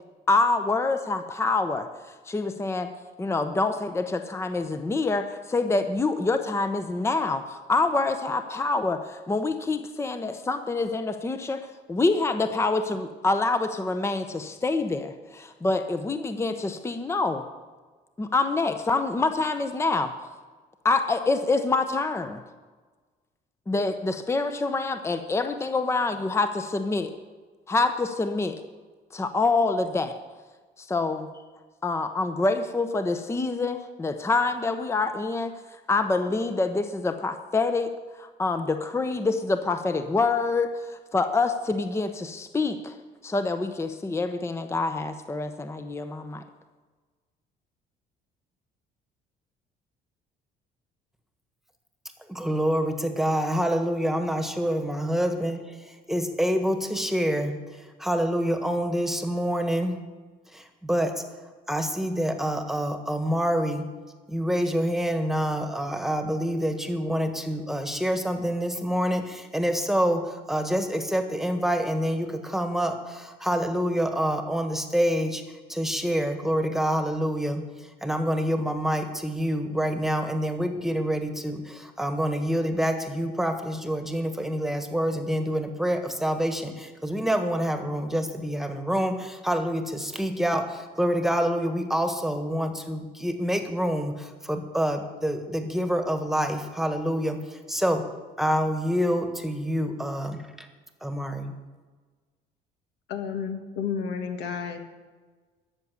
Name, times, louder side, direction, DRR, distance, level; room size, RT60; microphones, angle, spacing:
voice 1, 0.3-2.9 3.2-17.4 18.2-20.1 20.8-22.4 23.7-27.1 27.7-28.6 29.1-30.1 30.8-31.3 31.8-35.5 35.9-37.9 38.2-43.0 43.2-46.4, left 3 dB, 15° left, 8 dB, 0.8 m, -26 dB
voice 2, 52.3-59.9 60.5-61.2 61.7-63.9 64.3-75.4 75.7-77.6 78.0-98.1 98.4-100.7 101.0-101.5, equal, ahead, 7 dB, 1.5 m, -27 dB
voice 3, 103.1-104.8, left 6 dB, 85° left, 6 dB, 1.7 m, -31 dB
13.5 x 7.0 x 9.5 m, 1.4 s
cardioid pair, 110°, 17 cm